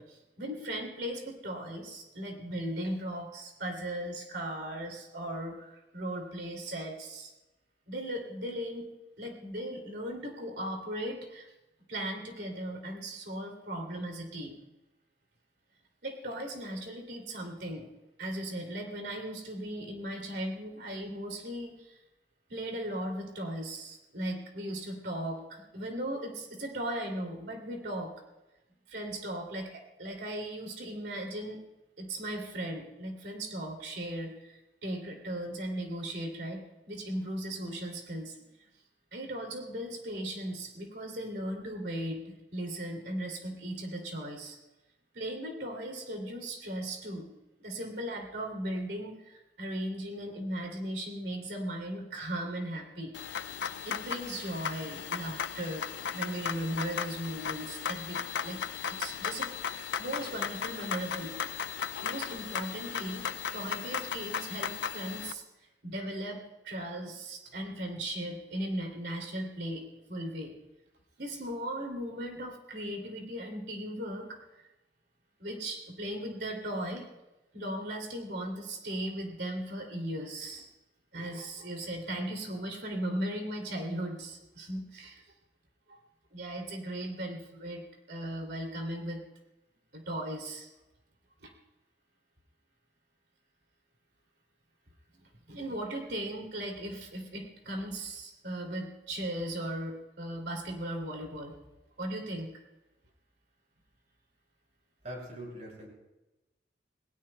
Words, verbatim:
When friend plays with toys like building blocks, puzzles, cars, or role play sets, they le- they learn, like they learn to cooperate, plan together, and solve problem as a team. Like toys naturally teach something, as you said. Like when I used to be in my childhood, I mostly played a lot with toys. Like we used to talk, even though it's it's a toy, I know, but we talk. Friends talk. Like like I used to imagine it's my friend. Like friends talk, share, take turns, and negotiate, right? Which improves the social skills. And it also builds patience because they learn to wait, listen, and respect each other's choice. Playing with toys reduces stress too. The simple act of building, arranging, and imagination makes the mind calm and happy. It brings joy, laughter when we remember those moments. That we, like, it's just a most wonderful, memorable. Most importantly, toy-based games help friends develop trust and friendship in a na- natural, playful way. This small moment of creativity and teamwork, which playing with the toy, long-lasting bonds stay with them for years. As you said, thank you so much for remembering my childhoods. Yeah, it's a great benefit uh, while coming with toys. And what do you think, like if if it comes uh, with chess or uh, basketball or volleyball? What do you think? Absolutely, I think.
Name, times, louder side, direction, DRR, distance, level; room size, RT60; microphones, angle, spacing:
voice 1, 0.0-7.3 7.9-8.9 9.2-11.5 11.9-14.5 16.0-17.9 18.2-22.0 22.5-28.1 28.9-31.6 32.0-36.6 36.9-38.4 39.1-44.6 45.1-47.3 47.6-53.1 53.8-58.6 58.9-61.3 62.0-63.3 63.5-65.4 65.8-69.8 70.1-70.5 71.2-74.4 75.4-77.1 77.5-80.7 81.1-85.2 85.9-86.0 86.3-87.8 88.1-89.2 89.9-90.7 91.4-91.5 95.5-101.6 102.0-102.5, right 1 dB, 65° right, 1 dB, 2.8 m, -37 dB
sound 1, 53.1-65.3, left 7 dB, 85° left, 0.5 m, -36 dB
voice 2, 105.0-105.9, right 1 dB, 45° right, -2 dB, 5.9 m, -42 dB
27.5 x 18.5 x 2.2 m, 1.0 s
head